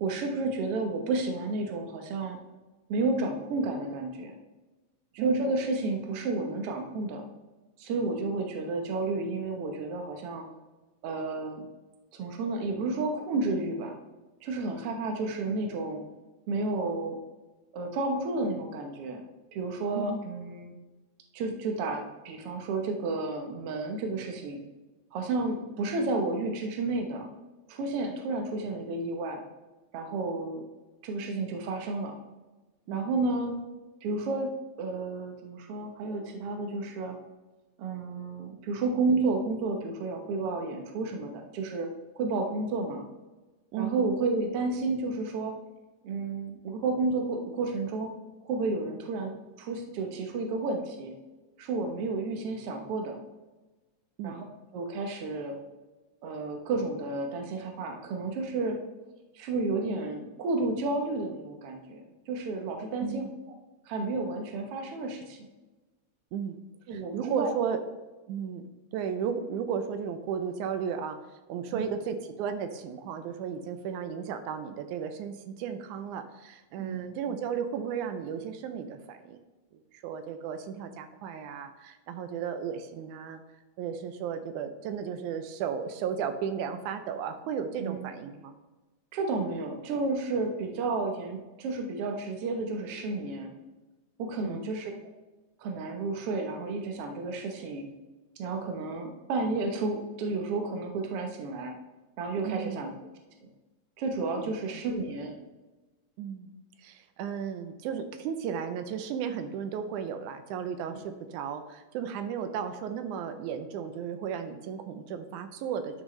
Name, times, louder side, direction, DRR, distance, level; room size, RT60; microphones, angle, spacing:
voice 1, 0.0-2.4 2.9-4.3 5.1-7.2 7.8-10.4 11.0-11.7 12.1-14.0 14.4-16.0 16.5-17.2 17.7-19.2 19.5-20.8 21.3-24.6 25.1-27.3 27.7-29.4 29.9-30.6 31.0-32.1 32.9-33.6 34.0-34.5 34.8-37.2 37.8-41.9 42.2-43.0 43.8-45.5 46.0-48.1 48.4-51.1 51.6-53.2 54.2-54.5 54.7-55.6 56.2-58.8 59.4-63.3 63.9-65.4 66.9-67.5 71.7-71.9 76.8-77.1 87.8-88.1 89.1-93.5 94.2-94.9 95.6-97.9 98.4-101.7 102.2-102.9 104.0-105.3, right 3 dB, 60° right, 3 dB, 1.8 m, -31 dB
voice 2, 5.2-5.5 19.9-20.2 32.9-33.1 43.7-44.1 54.2-54.4 63.0-63.3 66.3-66.6 66.9-67.8 68.3-68.6 68.9-71.2 71.5-79.4 79.7-83.4 83.8-88.5 94.4-94.6 102.5-102.9 104.4-104.8 106.2-116.0, right 7 dB, 90° right, 8 dB, 2.2 m, -34 dB
12.0 x 6.2 x 3.2 m, 1.2 s
omnidirectional pair, 3.4 m